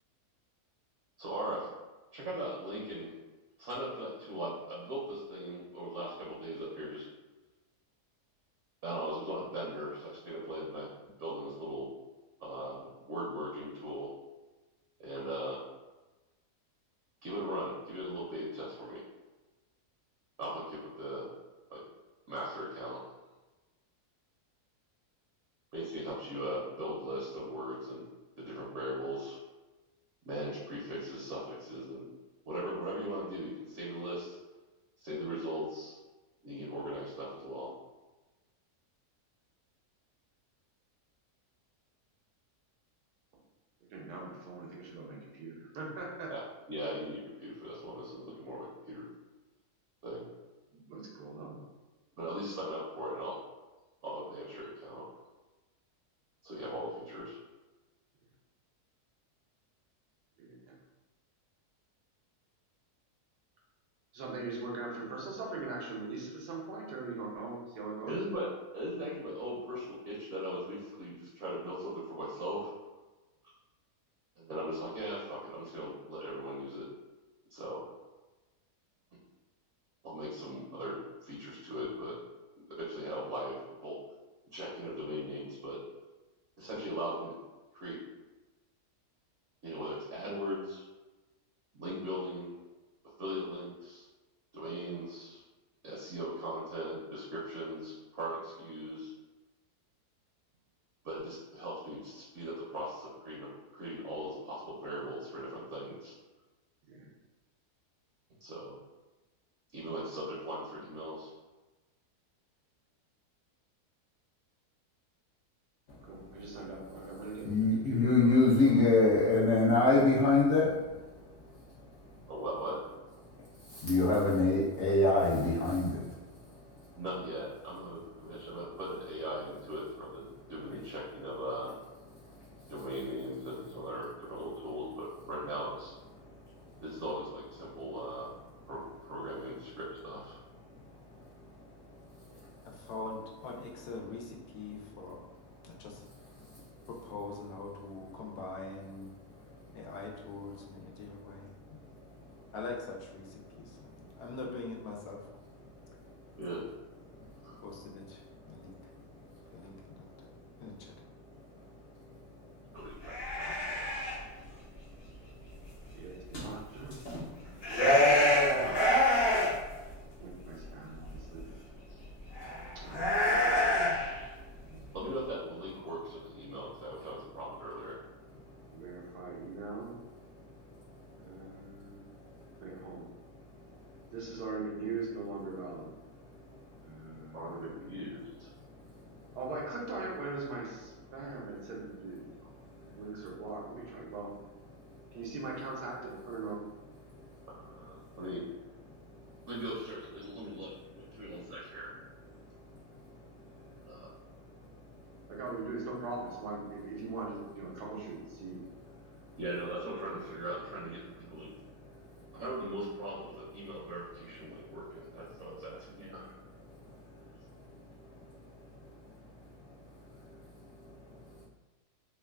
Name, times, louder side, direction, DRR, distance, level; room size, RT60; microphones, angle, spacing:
voice 1, 1.2-1.7 2.1-3.1 3.6-7.0 8.8-11.9 12.4-14.1 15.0-15.6 17.2-19.0 20.4-21.3 21.7-21.8 22.3-23.0 25.7-28.0 28.4-29.4 30.2-32.1 32.5-34.4 35.0-36.0 36.4-37.7 46.2-46.4 46.7-49.1 50.0-50.3 52.2-53.3 54.0-55.0 56.4-57.4 68.0-68.5 68.7-72.7 74.4-76.9 77.5-77.8 80.0-82.1 82.7-84.0 84.5-85.8 86.6-87.3 87.7-88.0 89.6-90.8 91.7-92.5 93.2-94.1 94.5-95.4 95.8-99.1 101.0-106.1 108.4-108.8 109.7-111.3 122.3-122.9 127.0-130.2 130.5-131.7 132.7-135.9 136.8-138.3 138.7-140.4 156.3-156.6 157.4-157.6 162.7-163.9 174.9-177.9 187.3-188.5 197.5-198.4 199.5-200.7 201.0-201.9 203.9-204.1 209.4-211.5 212.3-216.3, equal, 60° right, -6 dB, 0.8 m, -39 dB
voice 2, 43.9-46.3 50.7-51.6 60.4-60.7 64.1-68.2 106.9-107.1 116.1-119.1 165.9-167.0 167.8-168.5 170.2-171.5 172.7-174.0 174.7-174.9 178.7-180.0 181.2-182.0 182.6-183.0 184.1-185.9 186.8-187.7 189.4-192.3 192.8-194.3 195.1-196.6 205.3-208.6, right 3 dB, 90° right, -2 dB, 1.2 m, -41 dB
voice 3, 117.4-120.8 123.7-126.0, left 3 dB, 75° left, -7 dB, 0.6 m, -25 dB
voice 4, 142.6-145.2 145.6-146.1 146.9-149.1 149.7-151.8 152.5-155.2 157.6-159.1 159.5-160.3 160.6-160.9, left 3 dB, 90° left, 0 dB, 1.1 m, -43 dB
sound 1, 163.0-164.2 166.3-166.4 166.9-167.2 167.5-169.5 169.9-170.0 171.1-171.2 172.4-174.2, left 1 dB, 45° left, 0.9 m, -26 dB
3.1 x 2.2 x 2.2 m, 1.2 s
omnidirectional pair, 1.7 m